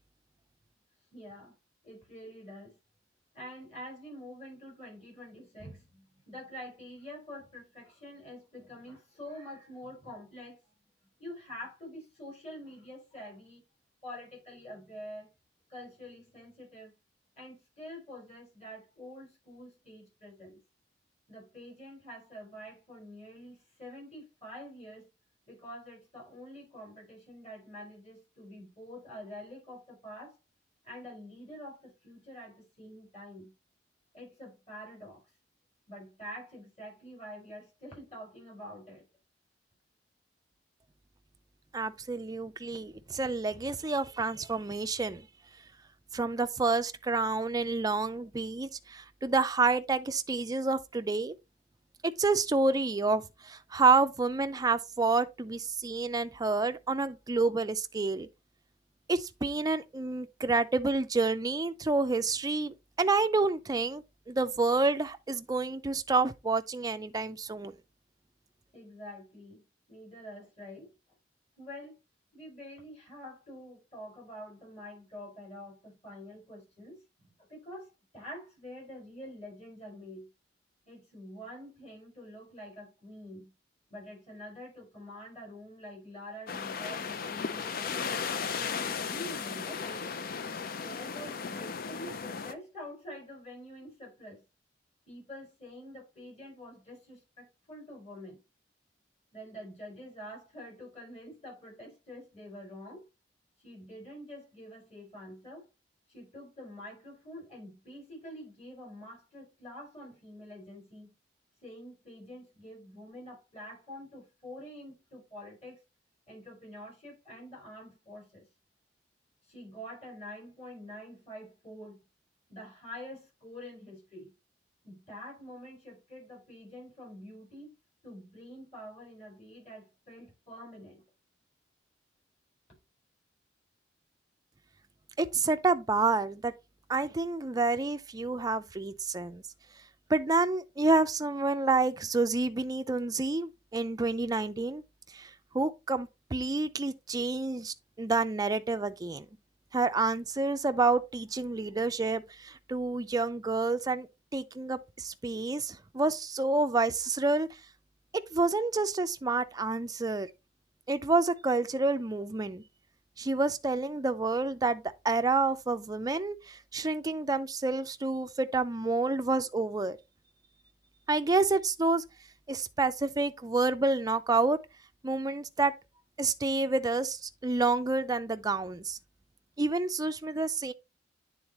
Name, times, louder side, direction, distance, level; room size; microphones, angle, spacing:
voice 1, 1.1-1.5 1.8-2.8 3.3-10.6 11.2-13.6 14.0-15.3 15.7-16.9 17.4-20.6 21.3-25.1 25.5-30.4 30.8-33.5 34.1-35.2 35.9-39.0 68.7-69.6 69.9-70.9 71.6-72.0 72.3-77.0 77.5-80.3 80.9-83.5 83.9-88.1 88.9-90.1 90.8-94.4 95.1-98.4 99.3-103.0 103.6-105.7 106.1-111.1 111.6-115.8 116.3-118.4 119.5-122.0 122.5-124.3 124.8-127.7 128.0-131.0, equal, 35° left, 4.9 m, -47 dB
voice 2, 41.7-45.3 46.1-51.3 52.0-58.3 59.1-67.8 135.2-136.5 136.9-139.4 140.1-144.8 145.1-149.3 149.7-154.1 154.3-157.6 158.3-160.3 160.9-162.6 163.2-170.0 171.1-172.0 172.5-174.6 175.0-175.7 176.2-179.0 179.6-180.7, right 3 dB, 20° right, 0.4 m, -29 dB
sound 1, 86.5-92.5, left 6 dB, 55° left, 0.5 m, -35 dB
9.6 x 3.9 x 2.9 m
head